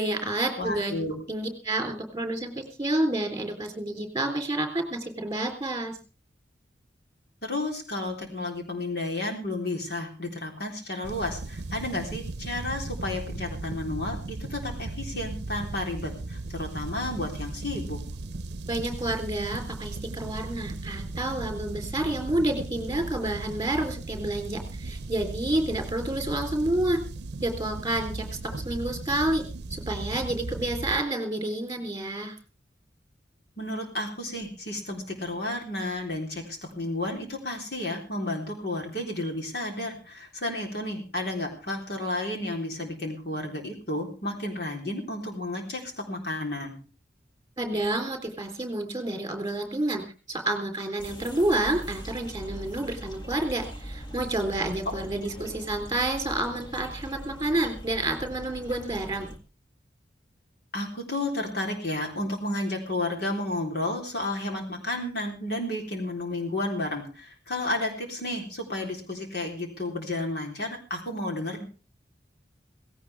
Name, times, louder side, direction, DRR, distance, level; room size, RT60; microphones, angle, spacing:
voice 1, 0.0-0.9 1.3-6.0 18.7-27.0 27.4-28.2 28.7-29.4 29.7-32.4 47.6-50.0 50.3-59.3, right 1 dB, 20° right, 5 dB, 3.7 m, -29 dB
voice 2, 0.6-1.2 7.4-18.0 28.5-28.6 33.6-46.8 54.9-55.1 60.7-71.6, left 1 dB, 60° left, 1 dB, 3.7 m, -32 dB
sound 1, 11.0-31.0, right 2 dB, 70° right, 0.7 m, -37 dB
sound 2, 51.0-59.4, right 1 dB, 25° left, 2.0 m, -41 dB
17.5 x 16.5 x 3.5 m, 0.35 s
head